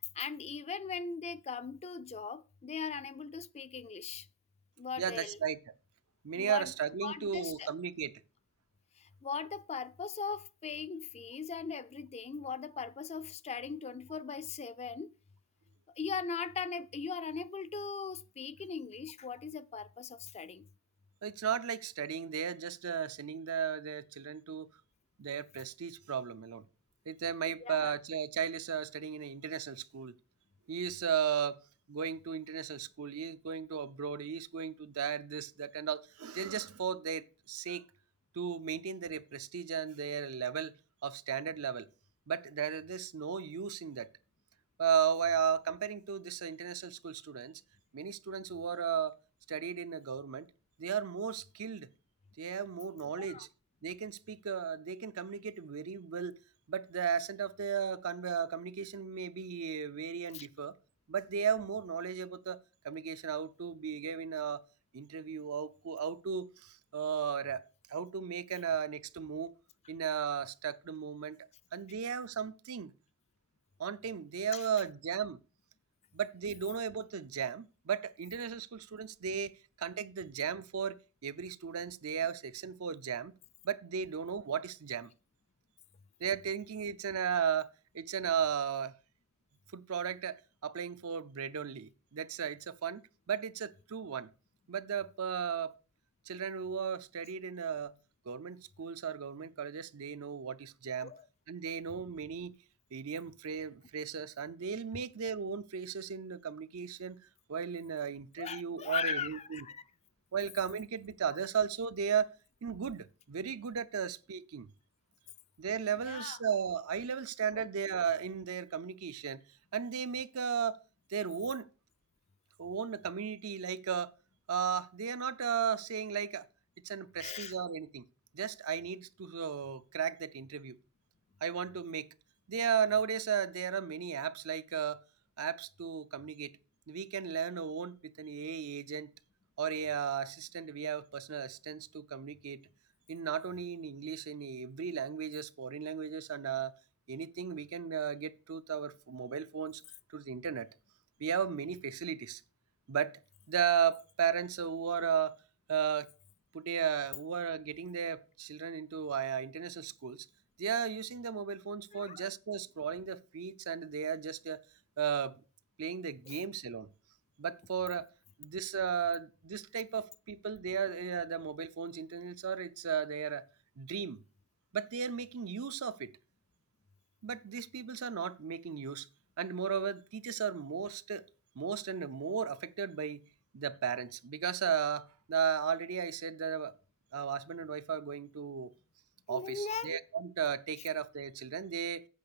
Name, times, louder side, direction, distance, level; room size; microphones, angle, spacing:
voice 1, 0.1-4.3 4.8-5.4 6.3-6.7 7.0-7.7 9.0-15.1 16.0-20.7 27.6-27.9 53.2-53.5 60.3-60.5 74.5-74.6 101.0-101.3 108.4-109.8 116.1-116.4 117.5-117.6 127.2-127.5 161.9-162.3 166.3-166.4 189.3-189.9, left 5 dB, 30° left, 0.4 m, -39 dB
voice 2, 5.0-5.6 6.2-8.1 21.2-24.7 25.2-26.6 27.1-30.1 30.7-31.6 31.9-37.8 38.3-40.7 41.0-41.9 42.3-44.1 44.8-47.6 47.9-49.1 49.5-50.5 50.8-51.9 52.4-53.5 53.8-56.4 56.7-60.7 61.1-62.6 62.8-64.6 64.9-69.5 69.9-71.4 71.7-72.9 73.8-75.4 76.1-83.3 83.6-85.1 86.2-87.7 87.9-89.0 89.7-94.3 94.7-95.8 96.3-97.9 98.3-101.1 101.5-102.5 102.9-107.2 107.5-109.6 110.3-112.3 112.6-114.7 115.6-119.4 119.7-120.8 121.1-121.7 122.6-124.1 124.5-126.4 126.8-128.0 128.3-130.8 131.4-132.1 132.5-135.0 135.4-136.5 136.9-139.1 139.6-142.6 143.1-146.7 147.1-149.8 150.1-150.7 151.2-152.4 152.9-153.1 153.5-155.4 155.7-156.1 156.5-160.3 160.6-164.6 165.0-165.4 165.8-166.9 167.4-168.1 168.4-173.4 173.8-174.2 174.7-176.1 177.2-179.1 179.4-181.2 181.6-183.2 183.5-186.7 187.1-188.7 189.3-192.0, right 7 dB, 70° right, 0.6 m, -35 dB
8.3 x 5.3 x 6.7 m
head